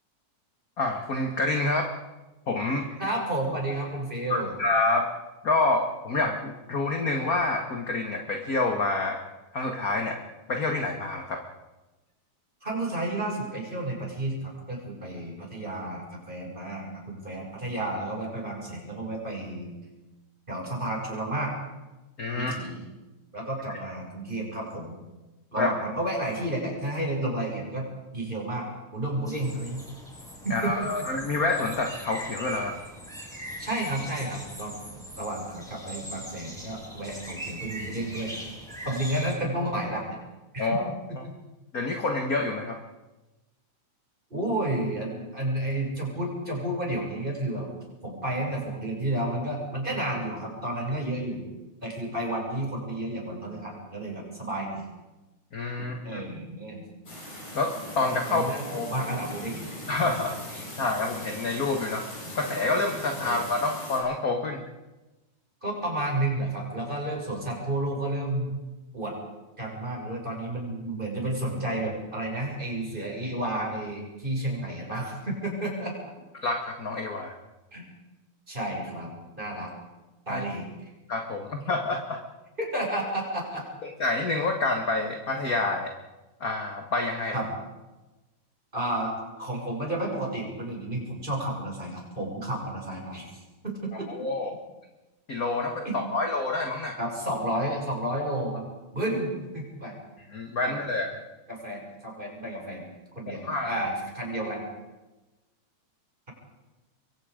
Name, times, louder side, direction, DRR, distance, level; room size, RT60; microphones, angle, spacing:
voice 1, 0.8-1.9 2.5-2.8 4.3-5.1 5.4-9.2 9.5-10.2 10.5-11.4 22.2-22.7 25.6-25.7 30.5-32.7 40.6-40.9 41.2-41.3 41.7-42.8 55.5-56.2 57.5-58.4 59.9-60.4 60.8-62.1 62.3-64.6 76.4-77.3 80.3-80.4 81.1-82.2 83.8-85.9 86.4-87.4 94.1-94.5 95.3-97.0 100.3-101.2 103.3-103.7, left 3 dB, 40° left, 3 dB, 1.4 m, -27 dB
voice 2, 3.0-4.5 12.6-19.7 20.5-21.5 22.3-22.8 23.3-25.0 25.5-27.9 28.1-28.6 28.9-29.8 30.4-31.0 33.6-34.9 35.2-38.3 38.8-40.2 40.5-40.8 41.1-41.3 44.3-47.7 48.0-51.4 51.8-54.8 56.0-56.8 58.2-59.9 60.5-60.6 63.2-63.5 65.6-68.5 68.9-69.1 69.6-75.9 77.7-77.9 78.5-79.1 79.3-79.7 80.3-80.7 82.6-83.6 87.3-87.5 88.7-93.3 93.6-94.3 95.8-96.0 97.0-98.6 98.9-99.9 100.6-100.8 101.5-102.8 103.1-104.7, right 1 dB, 15° right, -1 dB, 6.4 m, -31 dB
sound 1, 29.2-39.3, right 1 dB, ahead, 7.0 m, -41 dB
rain with thunder, 57.1-64.0, left 1 dB, 65° left, 9.4 m, -40 dB
25.5 x 23.5 x 5.1 m, 1.1 s
omnidirectional pair, 3.6 m